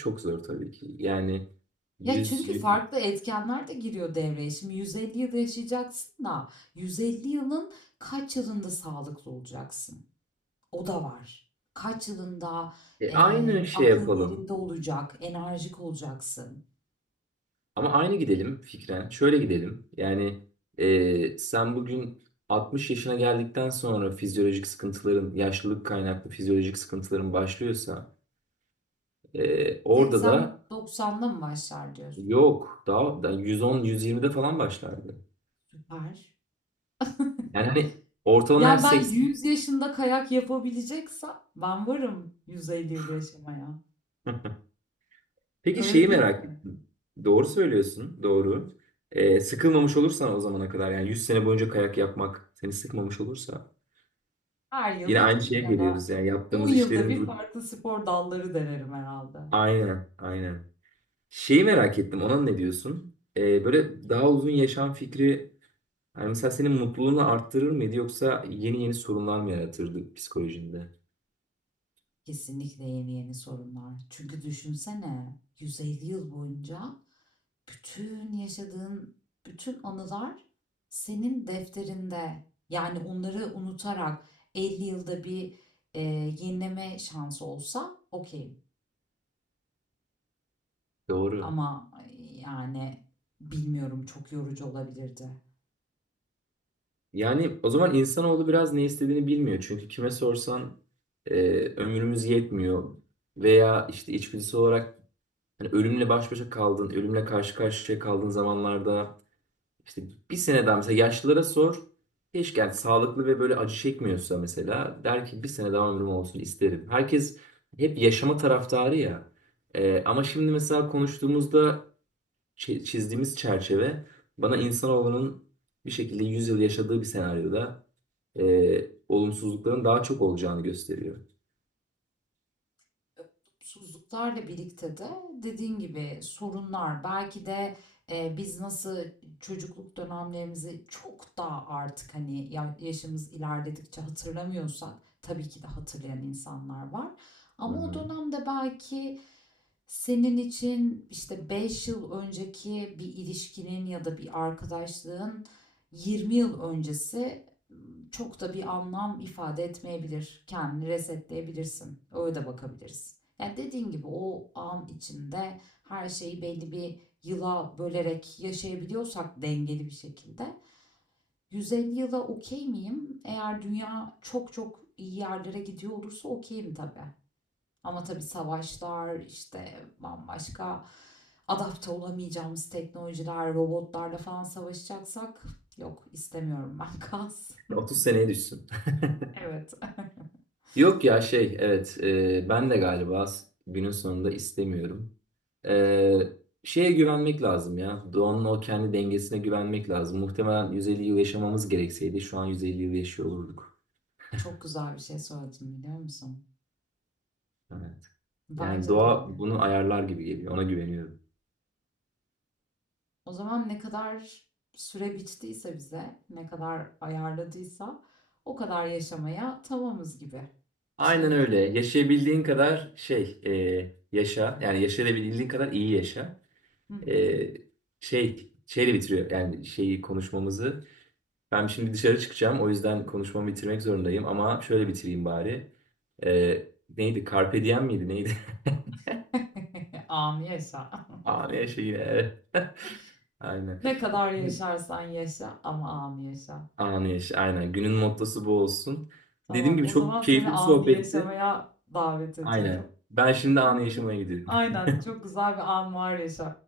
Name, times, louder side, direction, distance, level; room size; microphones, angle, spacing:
voice 1, 0.0-1.4 2.0-2.6 13.0-14.4 17.8-20.4 20.8-22.1 22.5-28.0 29.3-30.5 32.2-35.1 37.5-37.9 38.3-39.0 43.0-43.1 44.3-44.5 45.6-46.3 46.6-46.8 47.2-48.7 49.1-52.3 52.6-53.6 55.1-57.3 59.5-60.6 61.3-63.1 63.4-65.4 66.2-70.8 91.1-91.5 97.1-100.7 101.3-102.9 103.4-104.8 105.6-109.1 110.0-111.8 112.3-117.3 117.8-119.2 119.7-121.8 122.6-124.0 124.4-125.3 125.8-127.7 128.4-131.2 147.7-148.1 187.7-189.1 190.8-193.4 193.7-195.1 195.6-196.3 196.6-203.7 204.2-204.5 207.7-207.9 208.6-211.1 221.0-223.8 224.1-226.3 227.0-227.5 228.0-228.3 228.7-230.8 231.5-235.6 236.2-236.6 237.0-238.7 239.1-239.2 241.2-242.3 242.5-243.0 243.4-243.8 244.4-244.5 246.8-249.0 249.5-251.3 252.4-252.8 253.1-254.4, right 1 dB, 45° right, 1.1 m, -25 dB
voice 2, 2.0-9.9 10.7-11.4 11.8-16.6 30.0-32.1 35.9-36.3 37.0-37.3 37.6-37.7 38.6-43.8 45.8-46.1 54.7-56.0 56.5-59.5 72.3-75.3 75.6-76.9 77.8-79.1 79.6-80.3 80.9-82.4 82.7-84.1 84.5-85.5 85.9-88.5 91.4-92.9 93.4-95.4 133.6-144.9 145.2-149.2 149.9-155.6 155.9-157.3 157.7-163.0 163.4-166.9 167.2-170.5 171.5-174.7 175.0-177.1 177.8-185.5 185.8-187.3 187.7-187.8 189.4-189.6 190.7-190.8 204.4-206.4 208.5-209.4 213.3-214.4 214.8-217.9 218.5-220.4 221.1-221.4 226.9-227.3 239.9-240.8 241.1-241.2 243.8-246.6 249.5-251.6 251.9-252.8 253.7-254.0 254.5-256.5, equal, 25° left, 2.4 m, -33 dB
8.8 x 8.0 x 2.2 m
head